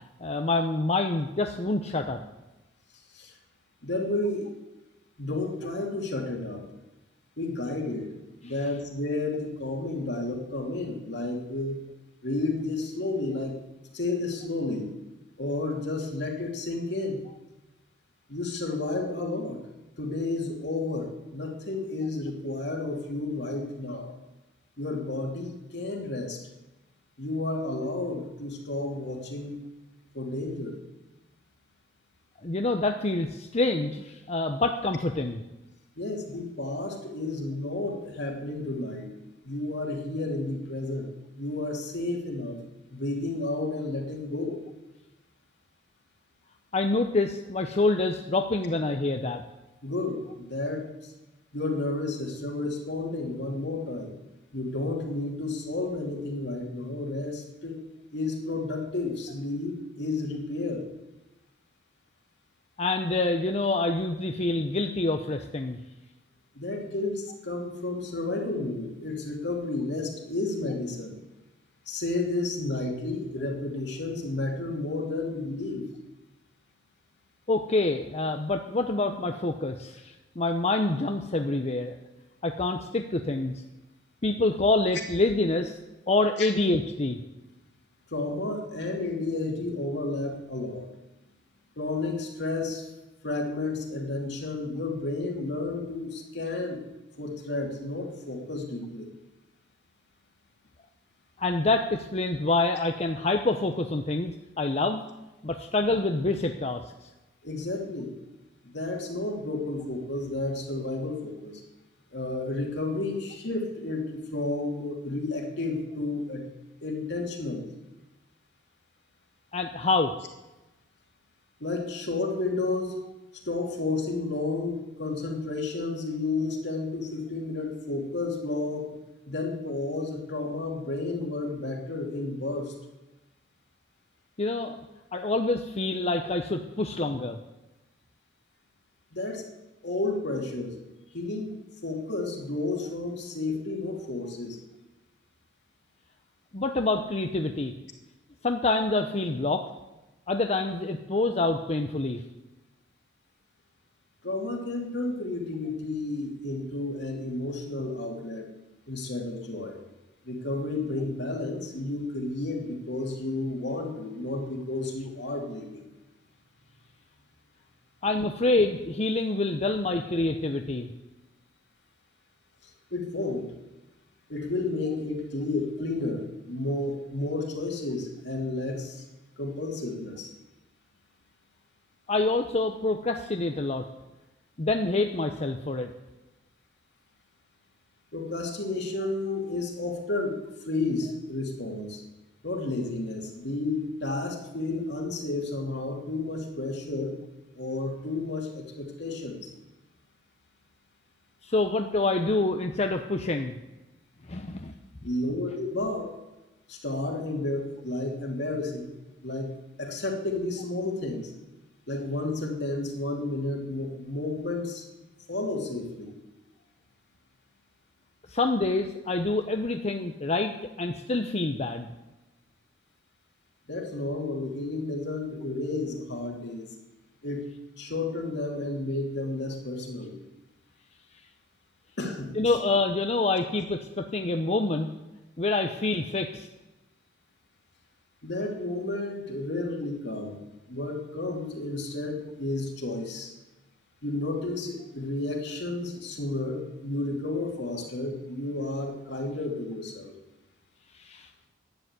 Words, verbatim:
uh, my mind just won't shut up. Then we don't try to shut it up. We guide it. That's where the calming dialogue come in. Like, uh, read this slowly, like, say this slowly, or just let it sink in. You survived a lot. Today is over. Nothing is required of you right now. Your body can rest. You are allowed to stop watching for danger. You know, that feels strange, uh, but comforting. Yes, the past is not happening tonight. You are here in the present. You are safe enough, breathing out and letting go. I notice my shoulders dropping when I hear that. Good. That's your nervous system responding one more time. You don't need to solve anything right now. Rest is productive, sleep is repair. And, uh, you know, I usually feel guilty of resting. That guilt comes from survival mode. It's recovery. Rest is medicine. Say this nightly. Repetitions matter more than belief. Okay, uh, but what about my focus? My mind jumps everywhere. I can't stick to things. People call it laziness or A D H D. Trauma and A D H D overlap a lot. Chronic stress fragments attention. Your brain learns to scan for threats, not focus deeply. And that explains why I can hyper focus on things I love but struggle with basic tasks. Exactly. That's not broken focus, that's survival focus. Uh, recovery shift it from reactive to uh, intentional. And how? Like short windows, stop forcing long concentrations, use ten to fifteen minute focus block, then pause, trauma, brain work better in burst. You know, I always feel like I should push longer. That's all pressures. Healing focus grows from safety, not forces. What about creativity? Sometimes I feel blocked, other times it pours out painfully. Trauma can turn creativity into an emotional outlet instead of joy. Recovery brings balance. You create because you want to, not because you are bleeding. I'm afraid healing will dull my creativity. It won't. It will make it clear, cleaner, more, more choices, and less compulsiveness. I also procrastinate a lot, then hate myself for it. Procrastination is often freeze response, not laziness. The task feel unsafe somehow, too much pressure or too much expectations. So, what do I do instead of pushing? Lower the bar. Start embar- like embarrassing, like accepting the small things, like one sentence, one minute mo- movements follow safely. Some days I do everything right and still feel bad. That's normal. Healing doesn't erase hard days. It shorten them and make them less personal. You know, uh, you know, I keep expecting a moment where I feel fixed. That moment rarely comes. What comes instead is choice. You notice reactions sooner, you recover faster, you are kinder to yourself.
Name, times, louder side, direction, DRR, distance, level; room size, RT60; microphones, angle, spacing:
voice 1, 0.2-2.2 32.4-35.4 46.7-49.4 62.8-65.8 77.5-81.9 82.4-83.5 84.2-85.8 86.1-87.2 101.4-105.0 105.4-106.8 119.5-120.1 134.4-134.8 135.1-137.4 146.5-147.7 148.4-149.6 150.3-152.2 168.0-170.9 182.1-183.9 184.6-185.9 201.4-203.6 204.3-204.7 218.3-220.5 220.8-221.9 232.3-234.9 235.4-236.5 250.9-251.3, left 2 dB, 35° left, 5 dB, 0.8 m, -26 dB
voice 2, 3.8-4.5 5.2-6.6 7.4-8.1 8.4-11.8 12.2-13.6 13.9-14.9 15.4-17.2 18.3-19.6 20.0-24.1 24.8-26.4 27.2-29.6 30.1-30.8 36.0-39.1 39.4-41.1 41.4-42.6 42.9-44.6 49.8-51.1 51.5-54.1 54.5-57.8 58.1-60.8 66.5-71.2 71.9-75.8 86.4-86.5 88.1-90.9 91.8-92.9 93.2-96.8 97.2-99.1 107.4-108.1 108.6-111.6 112.1-116.5 116.8-117.6 121.6-123.0 123.4-128.9 129.3-132.7 139.1-139.5 139.8-140.7 141.1-141.6 141.8-144.6 154.2-158.5 158.9-159.8 160.2-165.8 172.9-173.5 174.3-179.0 179.4-180.3 188.1-192.0 192.4-197.2 197.5-199.5 205.0-206.1 206.7-208.9 209.2-211.3 211.9-214.8 215.3-216.1 223.7-226.7 227.2-227.4 227.8-230.2 232.0-232.3 238.2-240.4 240.7-243.3 244.0-250.1, left 2 dB, 65° left, 2 dB, 2.9 m, -31 dB
12.5 x 10.5 x 8.3 m, 1.0 s
head